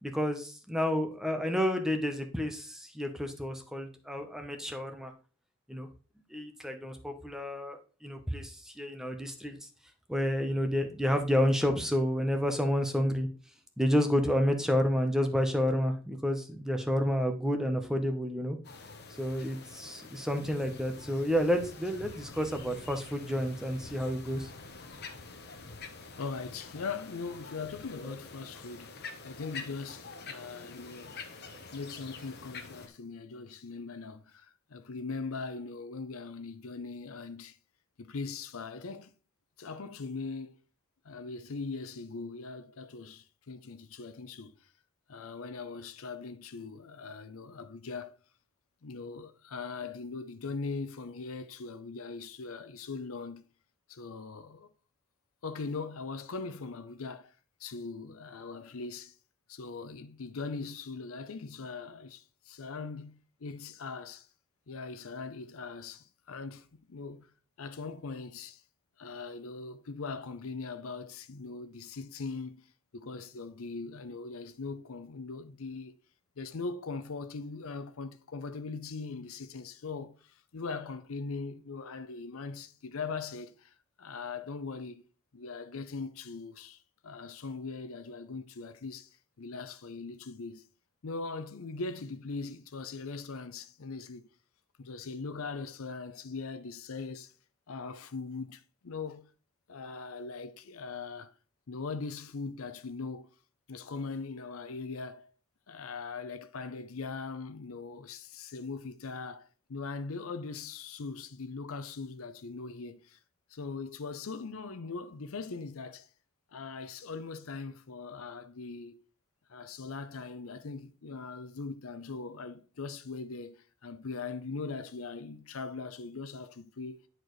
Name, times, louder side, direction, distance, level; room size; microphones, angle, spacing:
voice 1, 0.0-5.1 5.7-5.9 6.3-9.6 10.1-13.3 13.8-18.6 19.2-24.5, equal, ahead, 0.8 m, -30 dB
sound 1, 18.6-32.9, left 4 dB, 50° left, 1.0 m, -47 dB
voice 2, 26.2-31.2 31.7-37.6 38.0-39.1 39.6-40.6 41.0-44.5 45.1-48.2 48.8-53.4 53.9-54.7 55.4-57.3 57.6-59.1 59.5-64.3 64.7-67.3 67.6-68.6 69.0-72.7 72.9-75.9 76.4-85.0 85.3-89.1 89.4-90.6 91.0-94.2 94.8-97.3 97.7-99.3 99.7-101.3 101.7-103.3 103.7-105.3 105.7-113.2 113.5-116.1 116.5-119.0 119.5-127.0, left 4 dB, 70° left, 0.6 m, -40 dB
10.0 x 4.5 x 3.1 m
head